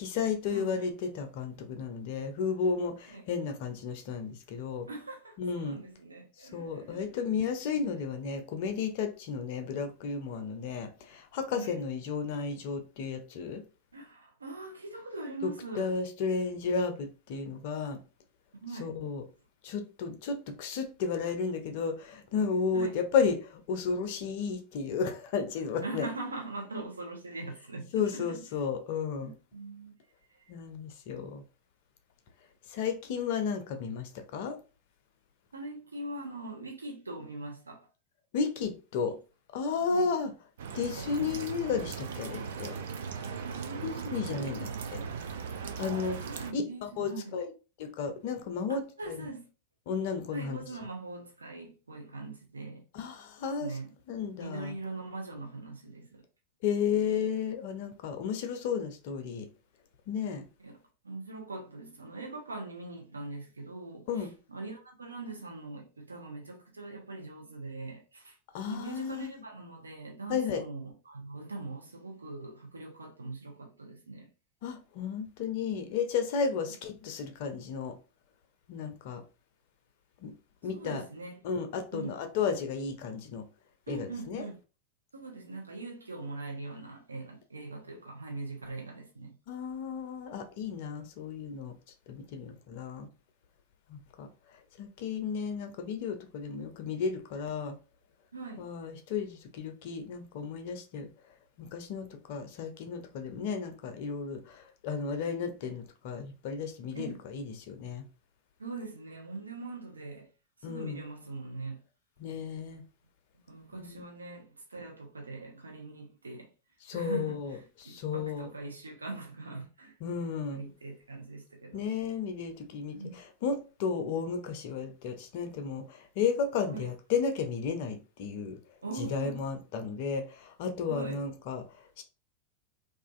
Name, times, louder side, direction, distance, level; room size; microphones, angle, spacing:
voice 1, 0.0-4.9 5.4-5.8 6.4-13.6 15.4-15.5 15.8-18.0 18.8-19.2 19.6-26.1 27.9-29.3 30.5-31.4 32.7-34.6 38.3-39.2 39.5-40.3 40.7-42.8 43.8-45.0 45.8-46.2 46.5-47.5 47.8-49.3 49.9-50.6 52.9-53.7 54.1-54.8 56.6-59.5 60.1-60.5 64.1-64.3 68.5-69.3 70.3-70.6 74.6-77.9 78.7-79.2 80.2-80.3 80.6-81.0 81.4-83.5 83.9-84.4 89.5-91.7 92.1-93.1 93.9-94.3 94.8-97.8 98.6-101.1 101.6-107.1 107.3-108.0 110.6-111.0 112.2-112.8 113.7-114.0 116.8-118.5 120.0-120.6 121.7-128.6 129.0-131.6 132.0-132.1, left 6 dB, 50° left, 0.5 m, -33 dB
voice 2, 0.5-0.8 3.1-3.2 4.9-7.3 7.8-8.0 11.5-11.8 13.9-15.9 18.6-18.9 22.7-23.0 25.8-28.4 29.2-30.0 30.3-30.4 35.5-37.8 39.1-39.2 39.8-40.1 40.8-41.4 43.6-43.9 44.4-44.7 46.2-47.2 48.7-49.5 50.3-52.9 53.6-53.9 54.4-56.2 60.6-60.8 61.0-68.4 68.6-74.3 80.7-81.4 81.9-82.1 83.9-84.6 85.1-89.3 98.3-98.7 106.9-107.2 108.6-110.3 110.6-111.8 113.5-116.5 116.9-119.9 120.5-121.8 122.9-123.2 126.7-126.9 128.8-129.4 130.9-131.2, right 3 dB, 75° right, 0.8 m, -42 dB
sound 1, 40.6-46.5, right 6 dB, 60° right, 0.4 m, -38 dB
2.4 x 2.4 x 2.4 m
figure-of-eight pair, 90°, 0 cm